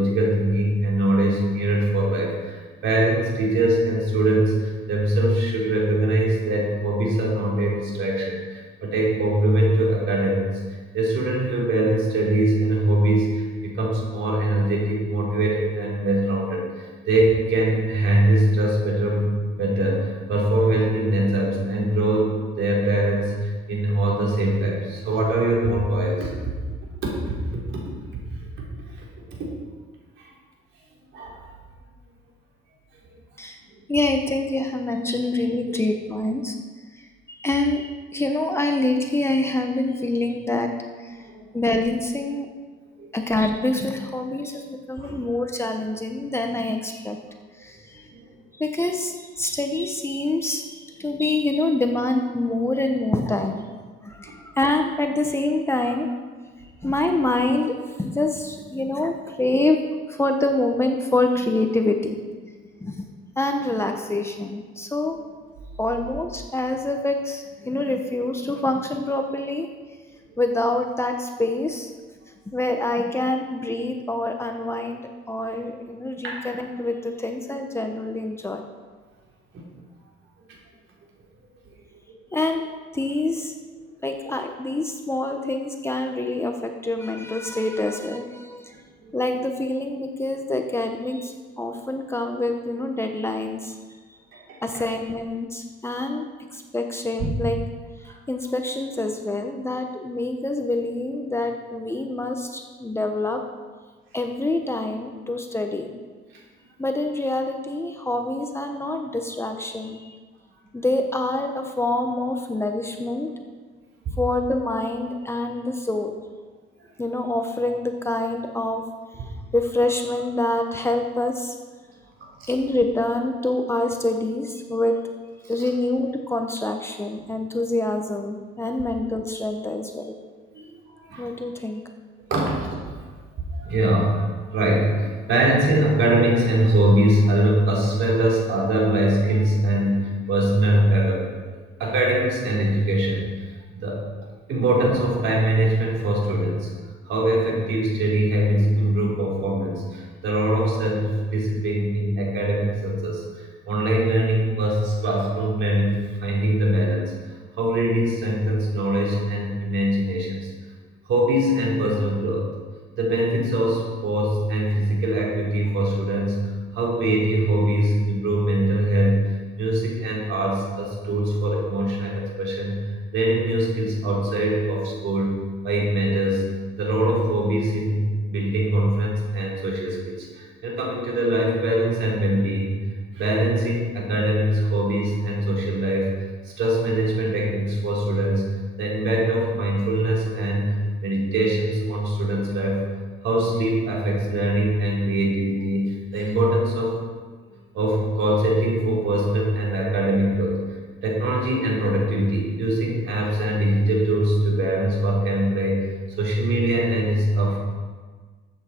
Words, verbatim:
critical thinking, and knowledge needed for life. Parents, teachers, and students themselves should recognize that hobbies are not a distraction but a complement to academics. A student who balances studies and hobbies becomes more energetic, motivated, and well rounded. They can handle stress better, better, perform well in exams, and grow their talents in all the same time. So, what are your more points? Yeah, I think you have mentioned really great points. And you know, I lately I have been feeling that balancing academics with hobbies is becoming more challenging than I expect because study seems to be, you know, demand more and more time. And at the same time, my mind just, you know, crave for the moment for creativity and relaxation. So almost as if it's, you know, refused to function properly without that space where I can breathe or unwind or, you know, reconnect with the things I genuinely enjoy. And these like I, these small things can really affect your mental state as well, like the feeling because the academics often come with, you know, deadlines, assignments, and inspection like inspections as well that make us believe that we must develop every time to study. But in reality, hobbies are not distraction. They are a form of nourishment for the mind and the soul, you know, offering the kind of refreshment that help us in return to our studies with renewed concentration, enthusiasm, and mental strength as well. What do you think? Yeah, right. Balancing academics and hobbies al- as well as other life skills and personal development. Academics and education. The importance of time management for students. How effective study habits improve performance. The role of self discipline in academic success. Online learning versus classroom learning, finding the balance. How reading strengthens knowledge and imaginations. Hobbies and personal growth the benefits of sports and physical activity for students, how creative hobbies improve mental health, music and arts as tools for emotional expression, learning new skills outside of school, why it matters, the role of hobbies in building confidence and social skills. And coming to the life balance and well being, balancing academics, hobbies, and social life, stress management techniques for students, the impact of mindfulness and meditations on students' life, how sleep affects learning and creativity, the importance of, of goal setting for personal and academic growth, technology and productivity, using apps and digital tools to balance work and play, social media and its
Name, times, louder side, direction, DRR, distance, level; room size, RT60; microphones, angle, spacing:
voice 1, 0.0-26.4 27.0-27.6 28.4-28.5 30.2-30.3 31.1-31.5 41.1-41.4 43.0-43.1 45.0-45.1 48.1-48.3 48.8-48.9 76.2-76.3 79.5-79.6 89.0-89.2 94.5-94.8 97.2-97.3 110.8-110.9 114.1-114.2 122.4-122.5 130.5-130.7 130.9-131.3 132.3-132.8 133.5-141.2 141.8-144.0 144.5-146.7 147.1-157.1 157.6-160.5 161.1-162.4 163.0-166.5 166.7-176.5 176.8-178.0 178.3-182.8 183.1-186.2 186.4-190.7 191.0-192.9 193.2-197.0 197.7-200.6 201.0-207.6, right 1 dB, 65° right, -3 dB, 3.9 m, -22 dB
voice 2, 33.9-36.6 37.0-40.7 41.0-41.2 41.5-42.5 43.1-47.2 47.6-48.1 48.6-53.7 54.0-56.1 56.8-59.8 60.1-62.5 62.8-63.1 63.4-65.2 65.8-69.7 70.4-71.9 72.5-78.6 82.3-82.6 82.9-83.5 84.0-88.7 89.1-93.8 94.3-96.2 96.5-97.6 98.0-103.4 104.1-106.0 106.8-110.2 110.7-113.3 114.2-116.2 117.0-118.8 119.5-121.6 122.5-125.0 125.5-130.1 131.2-131.8, left 2 dB, 10° left, 4 dB, 0.9 m, -26 dB
13.5 x 8.4 x 4.5 m, 1.4 s
cardioid pair, 120°, 21 cm